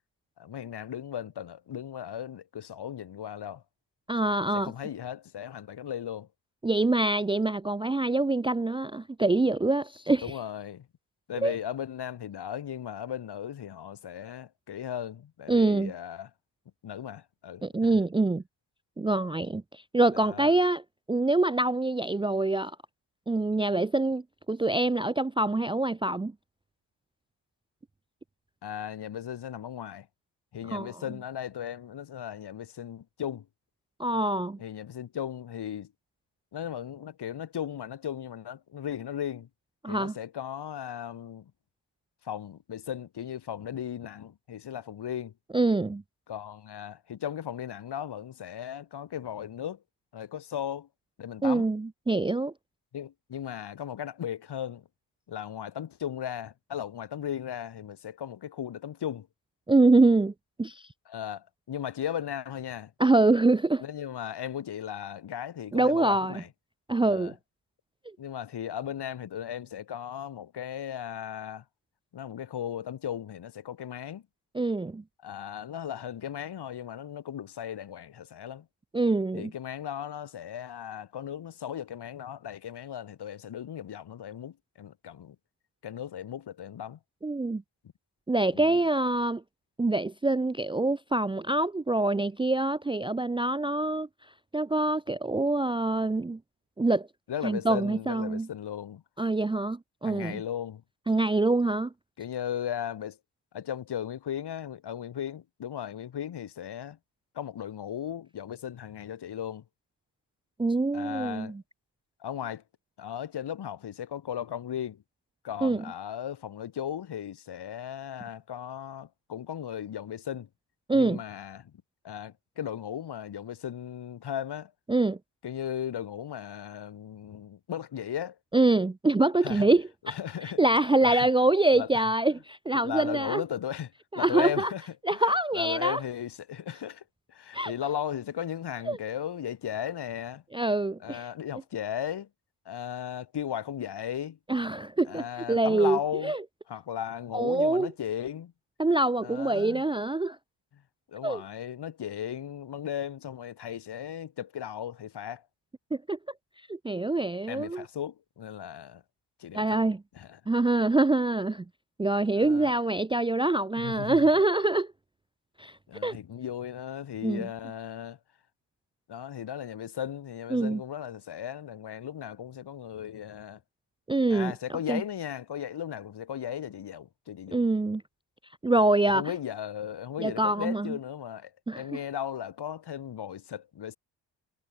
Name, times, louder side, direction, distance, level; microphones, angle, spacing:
voice 1, 0.4-3.6 4.5-6.3 10.2-10.9 11.3-16.3 16.8-18.0 20.1-20.5 28.6-30.1 30.5-33.5 34.6-35.9 36.5-39.5 39.9-41.5 42.2-45.3 46.3-49.8 50.1-50.9 51.2-51.7 52.9-54.9 55.3-59.3 61.1-62.9 63.8-66.5 67.0-67.3 68.2-71.6 72.1-74.2 75.2-78.7 79.3-85.4 85.8-87.0 88.5-88.8 97.3-99.0 100.1-100.8 102.2-103.2 103.5-107.0 107.3-109.6 110.9-111.6 112.2-112.6 113.0-115.0 115.4-120.5 120.9-121.7 122.0-124.7 125.4-128.4 129.4-129.7 130.0-130.6 131.0-131.3 131.7-131.9 132.7-134.8 135.1-135.2 135.5-140.4 141.0-142.3 142.7-144.4 145.1-146.4 146.7-148.5 149.2-149.8 151.1-155.5 157.5-159.0 159.4-159.9 160.1-160.4 162.4-162.8 163.8-164.3 165.9-168.2 169.1-173.6 174.3-177.6 179.1-184.0, left 9 dB, 60° left, 4.1 m, -36 dB
voice 2, 4.1-4.7 6.6-10.3 11.4-11.6 15.5-15.9 17.6-18.4 19.0-20.8 21.1-22.8 23.3-26.3 30.7-31.0 34.0-34.6 39.8-40.1 45.5-46.0 51.4-52.5 59.7-60.3 60.6-60.9 63.0-63.8 65.7-66.4 66.9-67.4 68.1-68.2 74.5-75.0 78.9-79.5 87.2-87.6 88.3-89.4 89.8-94.1 94.5-96.4 96.8-97.1 97.4-98.5 99.2-100.4 101.1-101.9 110.6-111.6 115.6-115.8 120.9-121.2 124.9-125.2 128.5-130.2 130.6-133.4 134.1-134.7 135.0-136.0 137.5-137.7 138.9-139.0 140.5-141.3 144.5-146.4 147.3-147.9 148.8-150.4 151.2-151.4 155.9-156.2 156.7-157.8 159.5-160.0 160.5-161.6 162.0-164.9 165.6-165.8 166.0-166.2 167.2-167.5 170.5-170.8 174.1-174.5 174.9-175.0 177.5-178.0 178.6-179.2 180.2-181.0 181.7-181.8, right 2 dB, 10° right, 0.5 m, -25 dB
wide cardioid pair, 160°, 45 cm